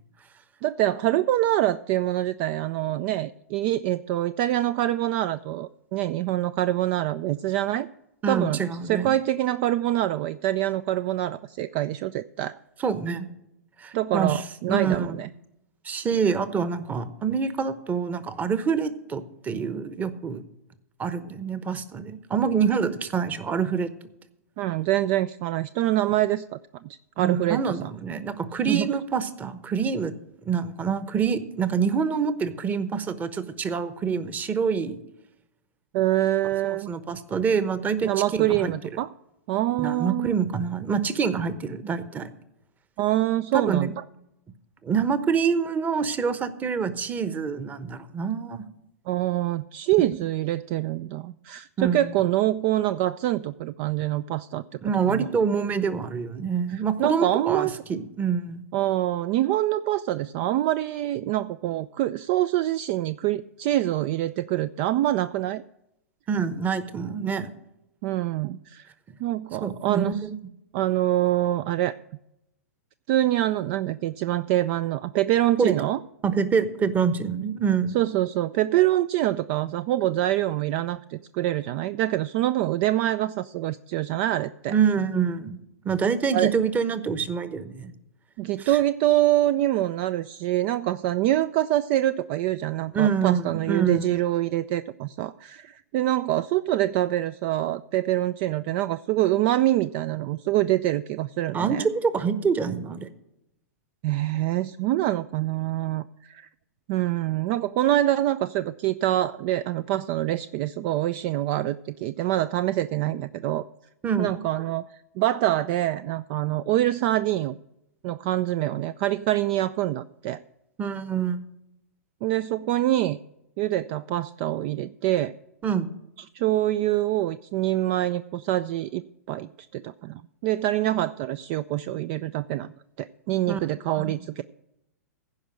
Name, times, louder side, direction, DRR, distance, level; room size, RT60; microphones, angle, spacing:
voice 1, 0.6-7.9 8.3-12.6 13.9-15.3 24.6-27.9 28.7-28.9 35.9-36.9 38.0-39.1 39.5-40.3 43.0-44.0 49.1-54.8 55.1-55.3 56.7-57.7 58.7-65.6 68.0-68.9 69.2-70.2 70.7-72.0 73.1-76.0 77.9-84.7 86.3-86.5 88.4-101.9 104.0-106.5 106.9-113.6 114.2-117.6 118.0-120.4 122.2-123.2 123.6-125.3 126.3-129.0 129.3-132.7 133.0-134.4, right 14 dB, 45° right, 15 dB, 0.3 m, -25 dB
voice 2, 8.2-9.1 12.8-13.3 13.8-14.4 14.7-15.2 15.8-20.4 21.0-23.9 27.2-30.1 30.4-35.0 36.7-38.1 38.4-38.7 39.8-42.3 43.5-43.9 44.8-48.6 51.8-52.1 54.8-58.6 66.3-67.5 69.6-70.4 75.6-75.7 76.2-78.0 84.7-85.6 85.8-87.9 88.6-88.8 92.9-94.2 101.5-103.1 114.0-114.3 120.8-121.4 125.6-125.9 133.5-133.6 134.0-134.1, right 6 dB, 20° right, 13 dB, 1.0 m, -26 dB
15.5 x 5.2 x 7.6 m, 0.85 s
hypercardioid pair, 110°, 8 cm